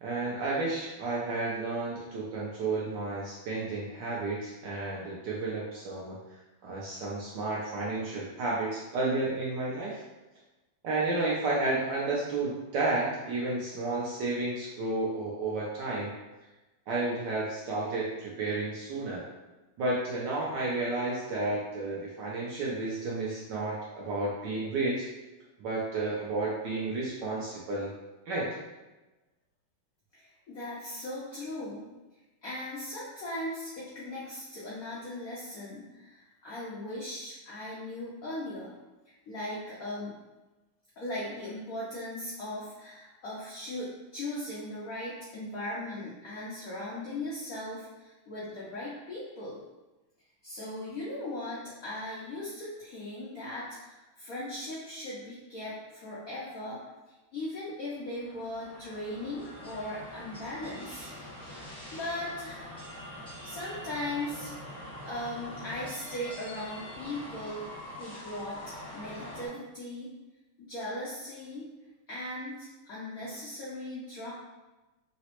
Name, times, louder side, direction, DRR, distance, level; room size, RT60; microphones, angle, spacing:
voice 1, 0.0-6.1 6.6-10.0 10.8-16.1 16.9-19.2 19.8-25.1 25.6-27.9 28.3-28.5, right 2 dB, 75° right, -5 dB, 1.0 m, -32 dB
voice 2, 30.1-31.8 32.4-38.8 39.3-40.1 41.0-49.6 50.4-56.8 57.3-61.1 61.9-62.8 63.4-64.5 65.0-67.7 68.0-70.1 70.6-71.7 72.1-74.3, left 1 dB, 80° left, -8 dB, 0.8 m, -38 dB
sound 1, 58.0-69.5, left 1 dB, 5° left, 0.4 m, -44 dB
3.9 x 2.0 x 2.9 m, 1.1 s
omnidirectional pair, 2.4 m